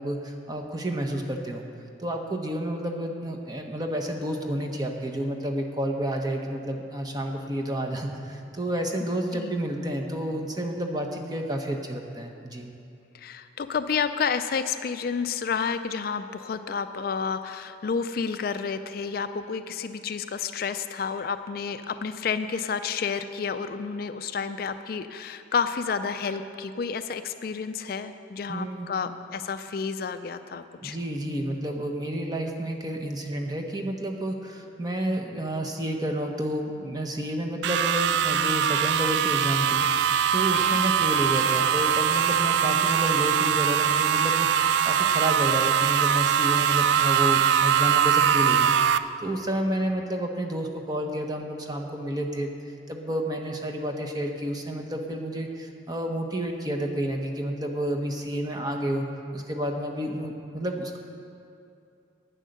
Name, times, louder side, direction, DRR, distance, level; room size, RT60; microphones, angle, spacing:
voice 1, 0.0-1.6 2.0-12.7 28.5-28.9 30.8-52.5 52.9-59.0 59.3-61.0, right 1 dB, 20° right, 3 dB, 0.9 m, -30 dB
voice 2, 13.1-31.0 40.3-40.8, left 6 dB, 50° left, 10 dB, 0.4 m, -30 dB
sound 1, 37.6-49.0, right 8 dB, 70° right, 0.3 m, -22 dB
9.9 x 9.3 x 6.5 m, 2.6 s
head